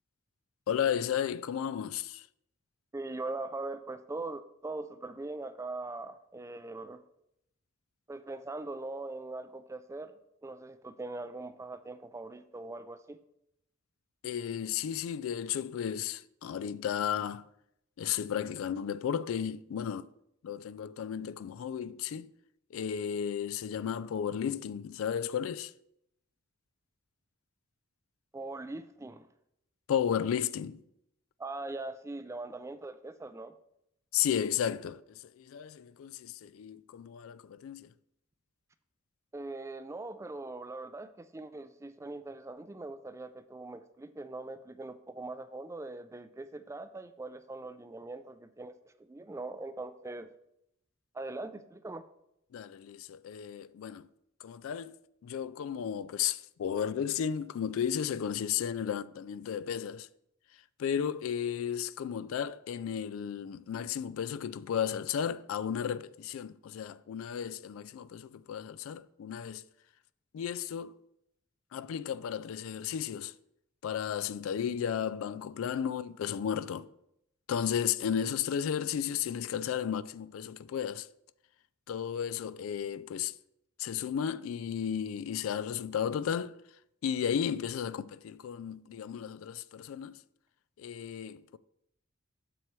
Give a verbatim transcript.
Hola Isai, ¿cómo vamos? Y hola, Faber, pues todo, todo súper bien acá, eh, pues pensando, ¿no? En algo que hacer. No sé si tú tienes algún pasatiempo favorito o algo así. Eh, sí, sí, de hecho, pues ahorita estoy practicando un deporte, bueno, lo tengo actualmente como hobby, sí. Eh, se llama powerlifting, ¿sabes cuál es? O lifting. Powerlifting. Ah, ya, sí, levantamiento de pesas, ¿no? Sí, exacto. Es- ¿Y sabes en qué consiste y cómo va la competencia? Eh, no, pero la verdad es que sí, me, sí suena interesante y me gustaría que tú me expliques, ¿no? Me expliques un poco más a fondo de, de qué se trata y cuáles son los lineamientos que tienes que seguir, ¿no? Entonces, adelante, explícame. Dale, listo. Eh, bueno, como tal, yo como, pues, powerlifting, como tú dices, se consiste en el levantamiento de pesas, pero es como tal en el máximo peso que tú puedas alzar a una repetición, o sea, una vez, el máximo peso que puedas alzar, una vez. Y esto aplica para tres ejercicios, para sentadilla, banco plano y peso muerto. Entonces, en esos tres ejercicios tienes que alzar el máximo peso que puedas. Todo eso eh, pues se suma y, y se da el resultado total y de ahí empiezas a competir con, digamos, las otras personas. eh,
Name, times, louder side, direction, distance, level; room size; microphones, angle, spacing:
voice 1, 0.7-2.3 14.2-17.5 18.0-20.1 20.4-22.3 22.7-25.7 29.9-30.8 34.1-37.9 52.5-54.1 54.4-55.0 55.2-60.1 60.8-69.6 70.3-71.0 71.7-73.3 73.8-76.9 77.5-81.1 81.9-83.3 83.8-86.6 87.0-90.2 90.8-91.6, left 8 dB, 75° left, 0.3 m, -34 dB
voice 2, 2.9-7.0 8.1-10.1 10.4-13.2 28.3-29.3 31.4-33.5 39.3-50.3 51.1-52.0, right 2 dB, 15° right, 0.3 m, -41 dB
7.5 x 6.6 x 3.2 m
head